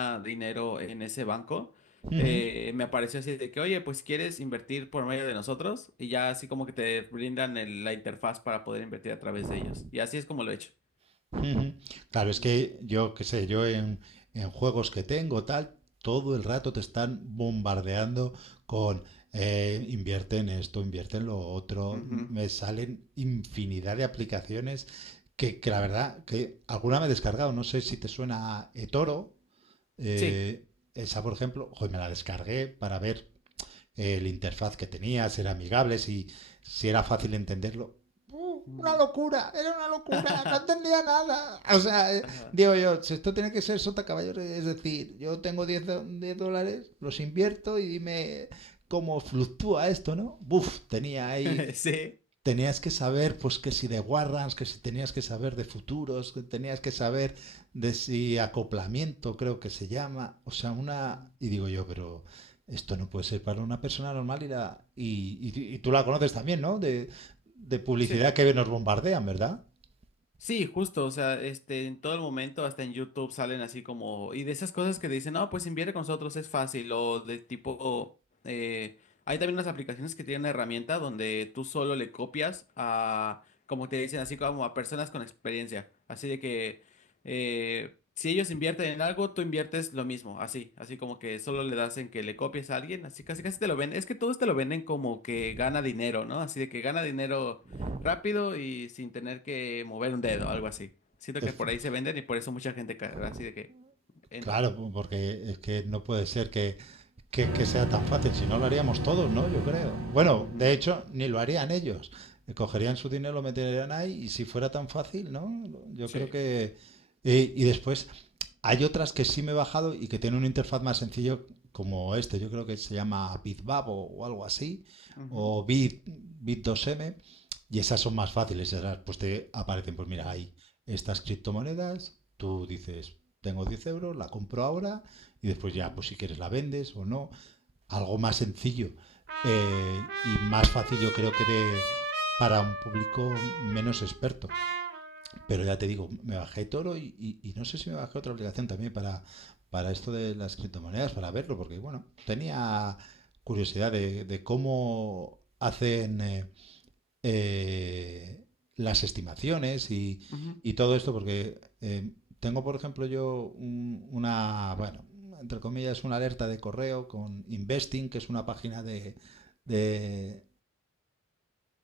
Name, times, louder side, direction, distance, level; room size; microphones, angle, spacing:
voice 1, 0.0-1.7 2.2-10.7 12.4-12.6 21.9-22.3 30.2-30.4 38.7-39.0 40.1-40.6 42.4-42.5 51.4-52.1 61.1-61.3 68.0-68.2 70.4-78.1 78.4-78.9 79.3-83.4 83.7-85.8 86.1-86.7 87.2-87.9 88.2-97.6 98.0-100.9 101.2-103.7 104.3-104.6 110.4-110.7 116.1-116.3 125.2-125.5 130.2-130.4 135.7-136.1 160.3-160.6, left 4 dB, 35° left, 0.5 m, -33 dB
voice 2, 2.0-2.4 9.3-9.9 11.3-15.7 16.0-29.3 30.0-30.6 31.0-33.2 33.6-37.9 38.3-51.6 52.5-69.6 97.8-98.1 100.3-100.6 101.4-101.5 103.1-103.5 103.8-103.9 104.4-107.0 107.3-117.0 117.2-118.2 118.6-121.4 121.7-127.4 127.7-130.5 130.9-132.1 132.4-133.1 133.4-137.5 137.9-139.2 139.4-142.0 142.4-144.5 145.5-153.2 153.5-155.3 155.6-156.8 157.2-158.4 158.8-161.5 161.8-162.1 162.4-170.4, right 3 dB, 25° right, 0.4 m, -30 dB
sound 1, 107.4-111.4, right 1 dB, 75° right, 1.3 m, -32 dB
Trumpet, 139.3-144.2 144.5-145.5, right 4 dB, 45° right, 1.0 m, -34 dB
7.0 x 3.9 x 5.4 m
head